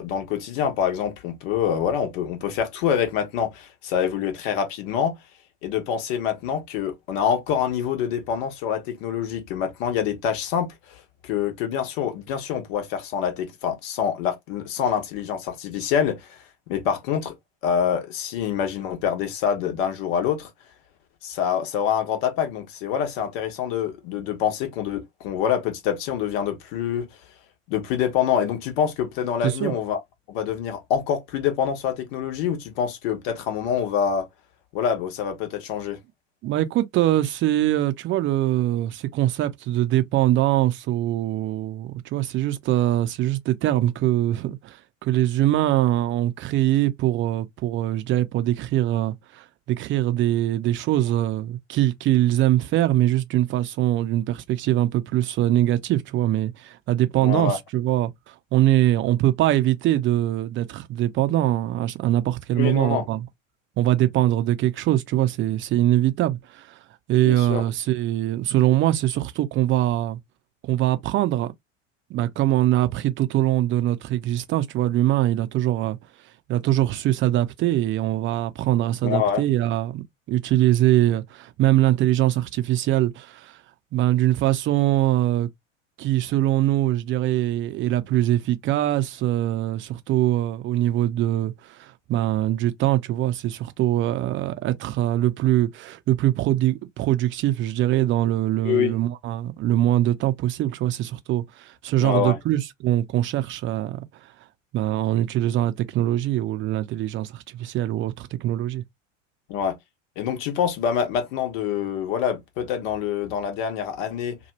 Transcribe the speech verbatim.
dans le quotidien. Par exemple, on peut, heu, voilà, on peut on peut faire tout avec maintenant. Ça a évolué très rapidement et de penser maintenant qu'on a encore un niveau de dépendance sur la technologie, que maintenant il y a des tâches simples que que bien sûr bien sûr on pourrait faire sans la tech enfin sans l'art sans l'intelligence artificielle. Mais par contre, heu, si imaginons on perdait ça de d'un jour à l'autre, ça ça aura un grand impact. Donc c'est voilà, c'est intéressant de de de penser qu'on de qu'on voilà, petit à petit, on devient de plus de plus dépendant. Et donc tu penses que peut-être dans C'est l'avenir, sûr. on va on va devenir encore plus dépendant sur la technologie ou tu penses que peut-être à un moment on va voilà, bah, ça va peut-être changer? Bah écoute, euh, c'est, euh, tu vois, le, ces concepts de dépendance ou, tu vois, c'est juste, euh, c'est juste des termes que, que les humains ont créés pour, euh, pour, euh, je dirais, pour décrire, euh, décrire des, des choses euh, qu'ils qu'ils aiment faire, mais juste d'une façon, d'une perspective un peu plus euh, négative, tu vois. Mais la Ouais, ouais. dépendance, tu vois, on est, on peut pas éviter de, d'être dépendant à, à n'importe quel Oui, non, moment. non, On va dépendre de quelque chose, tu vois, c'est, c'est inévitable. Et bien sûr. euh, c'est, selon moi, c'est surtout qu'on va, qu'on va apprendre, bah, comme on a appris tout au long de notre existence, tu vois, l'humain, il a toujours, euh, il a toujours su s'adapter et on va apprendre à Ouais, ouais. s'adapter et à utiliser euh, même l'intelligence artificielle ben, d'une façon euh, qui, selon nous, je dirais, est la plus efficace, euh, surtout euh, au niveau de ben, du temps, tu vois, c'est surtout euh, être euh, le plus, le plus produ- productif, je dirais, dans le, Oui, le, le oui. moins, le moins de temps possible, tu vois, c'est surtout ce Ouais, genre de ouais. plus qu'on qu'on cherche euh, ben, en utilisant la technologie ou l'intelligence artificielle ou autre technologie. Ouais. Et donc tu penses, bah, ma- maintenant de, voilà, peut-être dans le, dans la dernière année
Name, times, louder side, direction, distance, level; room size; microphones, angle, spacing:
voice 1, 0.0-5.2 5.6-16.4 16.7-17.4 17.6-20.5 21.2-27.1 27.7-30.0 30.3-34.3 34.7-36.0 57.2-57.6 62.6-63.0 67.2-67.6 79.0-79.4 98.6-99.0 102.0-102.4 109.5-109.8 110.2-114.4, left 8 dB, 50° left, 1.1 m, -26 dB
voice 2, 36.4-63.3 63.8-66.8 67.1-70.2 70.7-71.5 72.1-76.0 76.5-83.6 83.9-85.5 86.0-104.0 104.7-108.8, right 14 dB, 30° right, 0.7 m, -22 dB
2.9 x 2.3 x 2.9 m
figure-of-eight pair, 80°, 38 cm